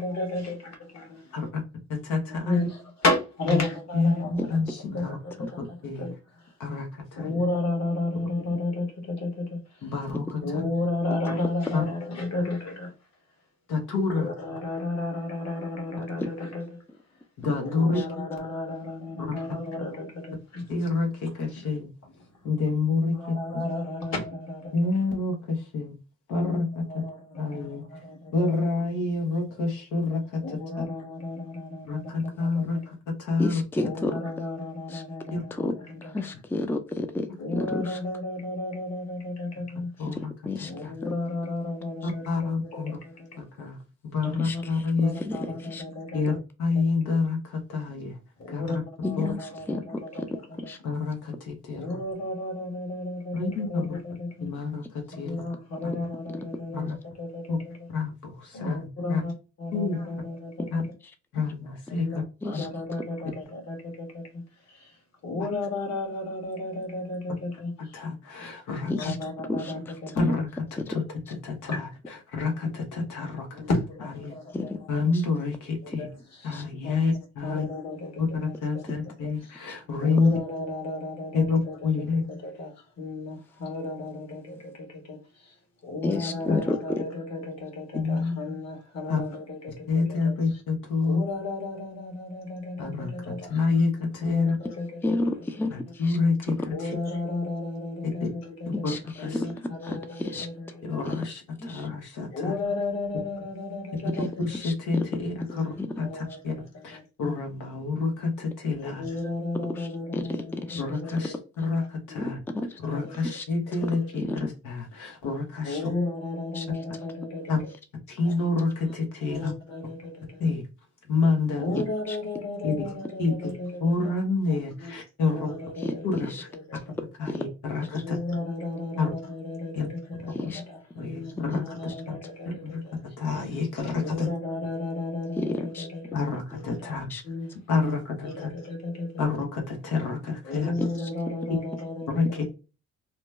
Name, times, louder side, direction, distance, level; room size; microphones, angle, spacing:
voice 1, 0.0-0.6 1.1-1.2 2.4-4.6 4.9-6.1 7.1-9.9 10.4-12.9 14.1-16.8 17.6-20.6 23.1-24.7 26.4-26.6 26.9-28.4 30.4-32.1 32.4-32.8 33.8-36.3 37.4-39.9 40.6-43.5 44.2-44.6 45.0-46.4 47.0-47.2 48.4-50.7 51.7-54.7 55.1-56.8 57.2-57.8 58.5-59.3 59.6-60.9 61.9-62.2 62.4-64.4 64.7-64.9 65.2-68.0 69.0-70.2 71.7-71.8 73.5-75.0 75.8-76.5 76.8-77.1 77.4-79.5 80.0-85.5 85.8-90.3 91.0-93.8 94.2-95.3 96.7-98.7 99.2-101.0 102.3-104.3 105.5-105.7 106.0-107.0 108.8-111.3 111.6-112.3 112.8-113.3 113.8-114.4 115.6-117.7 118.2-118.3 118.6-118.9 119.3-120.4 121.6-124.1 124.5-124.9 125.3-126.8 128.0-133.0 134.0-136.2 136.7-136.9 137.2-137.5 137.8-137.9 138.2-139.4 140.4-142.4, left 2 dB, 55° left, 1.5 m, -33 dB
voice 2, 1.9-2.7 3.5-3.6 3.9-5.2 5.8-6.1 6.6-7.4 9.8-10.6 11.7-11.8 13.7-14.3 17.4-18.0 20.7-21.9 22.4-23.6 24.7-26.0 26.3-26.8 27.4-27.8 28.3-30.8 31.9-32.9 33.2-33.6 35.3-35.4 40.0-40.3 40.8-40.9 42.0-43.0 43.4-43.8 44.0-45.1 46.1-48.2 48.5-48.7 49.2-49.3 50.8-52.0 53.3-53.9 54.4-55.5 55.8-55.9 56.7-56.9 57.5-57.6 57.9-59.2 59.7-60.0 60.7-60.8 61.3-62.2 62.5-62.6 67.9-69.1 70.1-73.6 74.2-74.3 74.9-76.1 76.4-77.7 78.2-80.3 81.3-82.2 86.5-86.6 87.9-88.4 89.1-89.2 89.9-91.2 92.8-93.1 93.5-94.6 95.7-97.0 98.2-98.3 98.6-99.4 100.8-102.5 104.2-106.5 106.8-109.0 110.7-112.4 112.8-115.9 117.5-117.6 118.1-119.5 120.4-120.6 121.1-121.8 122.6-122.7 123.2-123.3 123.8-125.5 126.0-126.3 127.2-128.2 129.0-129.1 129.7-129.9 130.9-132.2 132.4-132.8 133.2-134.3 136.1-137.1 137.7-138.5 139.2-140.7 142.1-142.3, left 4 dB, 85° left, 1.1 m, -28 dB
voice 3, 33.4-34.1 34.9-35.0 35.5-35.7 36.0-38.0 40.1-40.2 40.5-40.7 41.0-41.1 44.4-44.6 45.2-45.8 49.0-50.3 50.6-50.8 62.4-62.7 68.9-69.2 69.5-69.7 70.2-70.4 70.8-71.0 74.5-74.8 76.5-76.6 86.0-87.0 95.0-95.7 96.1-96.2 96.5-96.6 98.7-99.0 99.3-99.5 99.8-100.5 101.1-101.2 101.6-101.9 104.2-104.3 104.6-105.0 105.8-105.9 109.7-110.8 112.2-112.8 113.3-113.4 114.2-114.4 116.5-116.7 121.7-122.2 125.8-125.9 126.3-126.4 127.3-127.4 130.4-130.6 135.4-135.9 137.1-137.2 140.8-141.1, left 2 dB, 5° left, 0.4 m, -31 dB
3.1 x 2.1 x 3.2 m
cardioid pair, 90°, 30 cm